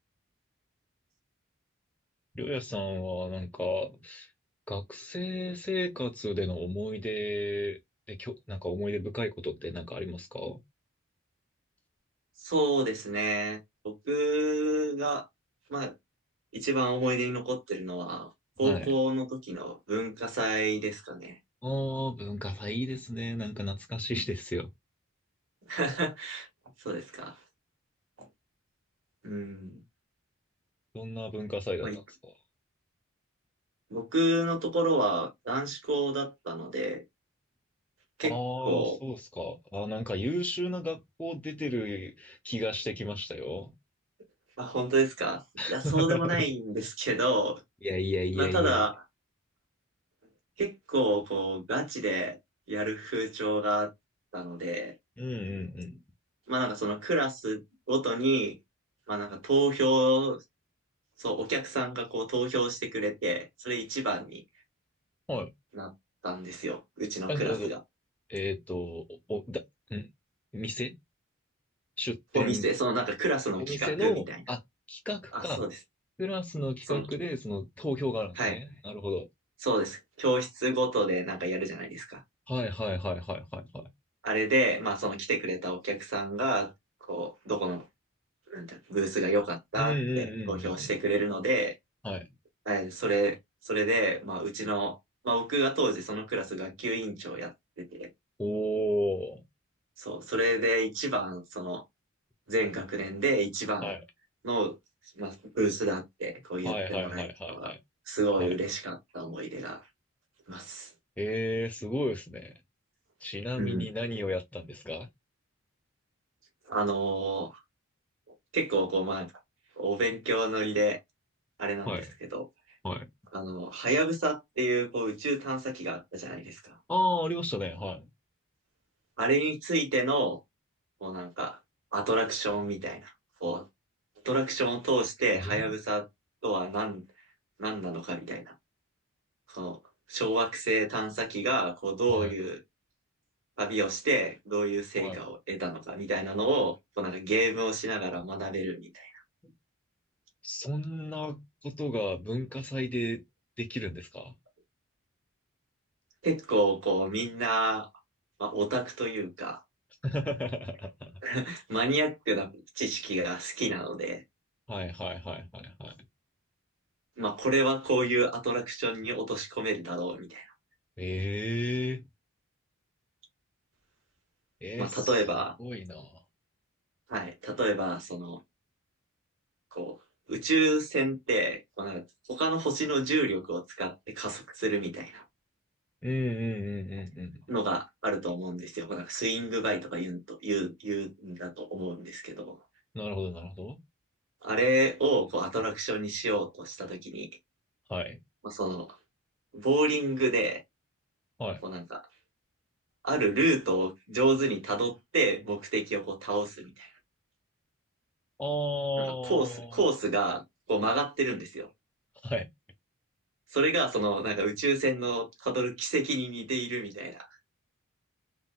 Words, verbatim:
りょうやさんはなんか、学生生活での思い出で、きょ、なんか思い出深いことってなんかありますか？そうですね。僕が、まあ、一番思い出に残ってるのは、高はい。校の時の文化祭ですかね。おー、文化祭いいですね。なんか懐かしいですよ。そうですか。うん。どんな文化祭だまあ、いったんですか？僕のところは男子校だったので、あ結あー、構、そうですか。あー、なんか優秀な学校出てる気がしてきましたよ。あ、本当ですか？いや、そうでもないんですけど、いやいやいまあ、たやいやいや。だ、結構、こう、ガチでやる風潮があったので、うんうんうん。まあなんかそのクラスごとに、まあなんか投票、そう、お客さんがこう投票してくれて、それ一番にはい。なったんですよ。うちのあ、どうぞ。クラスが。えっと、お、だ、ん店出店お店、そのなんかクラスのお企店の、画みたいな。あ、企画あ、そうか。です。クラスのその、企画で、その投票があるんですはい。ね。なるほど。そうです。教室ごとでなんかやるじゃないですか。はいはいはいはいはいはい。あれで、まあその来てくれたお客さんが、こう、どこの、なんていうのブースが良かっうんうたって投票しんうんうん。てくれるので、はい。はい、それ、それで、まあ、うちの、まあ、僕が当時そのクラス学級委員長やってて、おー。そう、それで一番、その、全学年で一番はい。の、まあ、ブースだって、こう言ってもらはいはいはいえたのが、はいはい。すごいはい。嬉しかった思い出があります。えー、すごいですね。ちなみにうん。何をやったんですか？あのー結構、こう、まあ、お勉強乗りで、あれなんではい。すけど、はい。あの、はやぶさっていう、こう、宇宙探査機があったじゃないですか。あー、ありましたね。はい。あれについての、こうなんか、アトラクションみたいな、こう、アトラクションを通して、はやぶえさとは何、何なのかみたいな、この、小惑星探査機が、こう、ー、はい。どういう旅をして、どういう成はい。果を得たのかみたいなのを、こうなんかゲームをしながら学べるみたいそんなことが文化祭でできるんですか？な。結構、こう、みんな、まあ、オタクというか、マニアックな知識が好きなので、はいはいはいはいはい。まあ、これはこういうアトラクションに落とし込めるだろうみたいな。えええー、まあ、例えすば、ごいな。はい。例えば、その、こう、宇宙船って、こうなんか他の星の重力を使って加速するみたいなうんうんうんうんうん。のがあると思うんですよ。なんかスイングバイとか言うんと、言う、言うんだと思うんですけど、なるほどなるほど。あれをこうアトラクションにしようとしたときに、はい。まあ、その、ボーリングで、はい。こうなんか、あるルートを上手に辿って目的をこう倒すみたいあな。なんかコース、コーあ、スがこう曲がってるんですよ。はい。それが、その、なんか宇宙船のたどる軌跡に似ているみたいな。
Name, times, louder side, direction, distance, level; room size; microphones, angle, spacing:
voice 1, 2.3-4.3 4.7-7.8 8.1-10.6 18.6-18.9 21.6-24.7 30.9-32.3 38.2-43.7 45.6-46.4 47.8-48.8 55.2-56.0 65.3-65.5 67.3-67.7 68.3-69.6 69.9-70.1 70.5-70.9 72.0-72.6 73.6-74.6 74.9-75.6 76.2-79.3 82.5-83.9 89.7-91.0 92.0-92.3 98.4-99.4 103.8-104.0 106.6-107.8 108.4-108.6 111.2-112.5 113.2-115.1 121.9-122.1 122.8-123.1 126.9-128.1 135.4-135.7 142.1-142.3 145.0-145.2 150.4-153.2 153.6-154.3 160.0-161.1 164.7-166.0 171.0-172.0 174.6-175.2 175.6-176.2 186.0-187.4 192.9-193.8 197.9-198.2 201.4-201.6 208.4-209.7 212.2-212.5, left 1 dB, 5° left, 0.3 m, -33 dB
voice 2, 12.4-13.6 13.8-15.2 15.7-15.9 16.5-18.3 18.6-21.4 25.7-26.5 26.8-27.3 29.2-29.8 31.8-32.0 33.9-37.0 38.2-38.4 38.6-38.9 44.6-45.4 45.7-47.6 48.3-48.9 50.6-52.4 52.7-53.9 54.3-54.9 56.5-57.6 57.9-58.6 59.1-60.4 61.2-64.4 65.7-65.9 66.2-67.8 72.3-74.4 75.3-75.7 76.9-77.0 78.4-78.5 79.6-82.2 84.2-86.7 87.1-87.8 88.5-91.7 92.7-93.4 93.6-95.0 95.2-98.1 100.0-101.8 102.5-103.9 104.4-104.8 105.2-107.7 108.1-109.8 110.5-110.9 113.5-113.9 116.7-117.5 118.5-119.3 119.8-121.0 121.6-122.1 122.3-122.4 123.3-126.7 129.2-130.4 131.0-131.6 131.9-133.1 133.4-133.6 134.2-136.0 136.4-137.0 137.6-138.4 139.5-139.8 140.1-142.6 143.6-149.1 156.2-157.9 158.4-159.6 161.2-162.5 162.8-164.2 167.2-170.4 174.8-175.5 177.1-178.4 179.7-180.0 180.3-182.0 182.3-185.2 187.5-192.6 194.4-197.3 198.4-198.9 199.5-200.6 201.6-202.0 203.0-206.9 209.0-210.4 210.7-211.7 213.5-217.3, right 2 dB, 70° right, 1.3 m, -29 dB
3.7 x 2.1 x 2.2 m
head